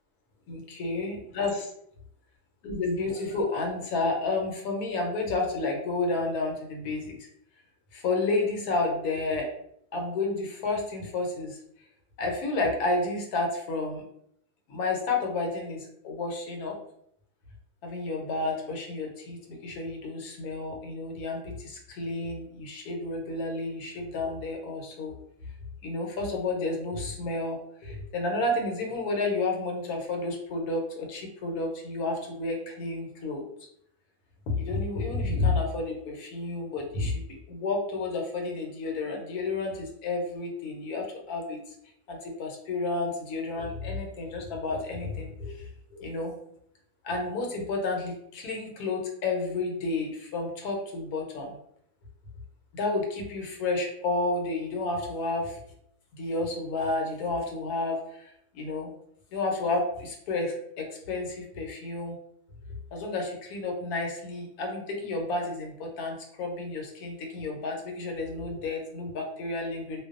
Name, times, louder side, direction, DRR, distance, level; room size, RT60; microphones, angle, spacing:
voice 1, 0.5-1.7 2.6-7.3 7.9-9.5 9.9-11.6 12.2-14.0 14.7-16.7 17.8-25.1 25.8-33.4 34.5-41.6 42.1-46.3 47.0-51.6 52.7-55.6 56.2-58.9 59.3-62.2 62.9-70.0, left 3 dB, 75° left, 1 dB, 1.1 m, -31 dB
2.5 x 2.2 x 2.4 m, 0.71 s
omnidirectional pair, 1.7 m